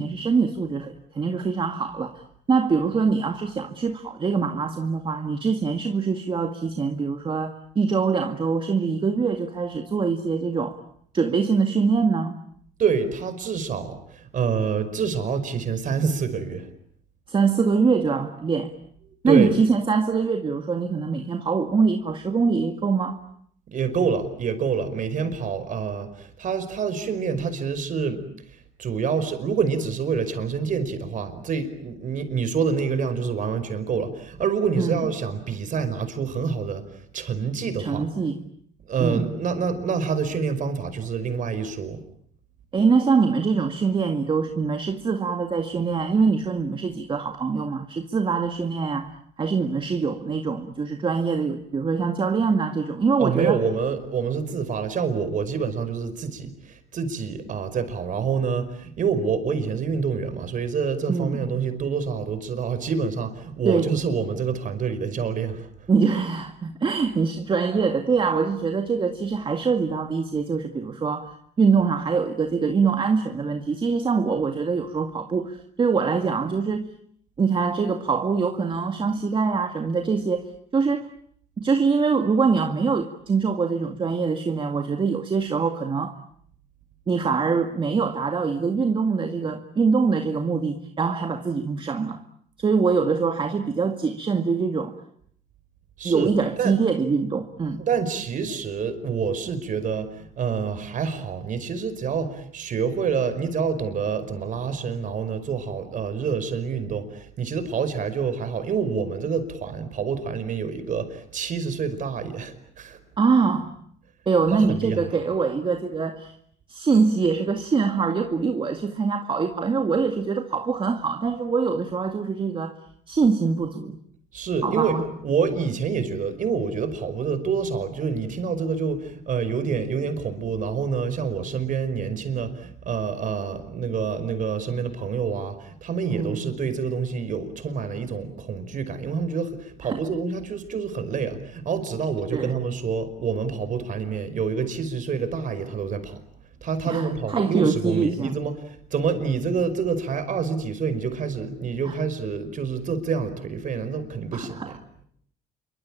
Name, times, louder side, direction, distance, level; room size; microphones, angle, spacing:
voice 1, 0.0-2.2 2.5-10.8 11.1-12.4 17.3-18.7 19.2-23.2 34.8-35.1 37.8-38.5 39.0-39.3 42.7-53.6 61.1-61.5 63.7-64.0 65.9-76.9 77.4-81.1 81.6-86.2 87.1-92.2 92.6-95.0 96.0-97.9 113.2-113.7 114.3-116.3 116.7-122.8 123.1-124.0 124.6-125.1 136.1-136.6 139.8-140.0 142.3-142.6 146.9-148.4 151.8-152.0 154.3-154.8, right 5 dB, 30° right, 2.1 m, -24 dB
voice 2, 12.8-16.7 19.0-19.6 23.7-28.3 28.8-38.1 38.9-42.0 53.2-65.7 96.0-96.8 97.8-113.0 114.5-115.2 124.3-146.2 146.6-154.7, right 6 dB, 50° right, 5.2 m, -27 dB
28.0 x 24.5 x 8.7 m
cardioid pair, 110°, 17 cm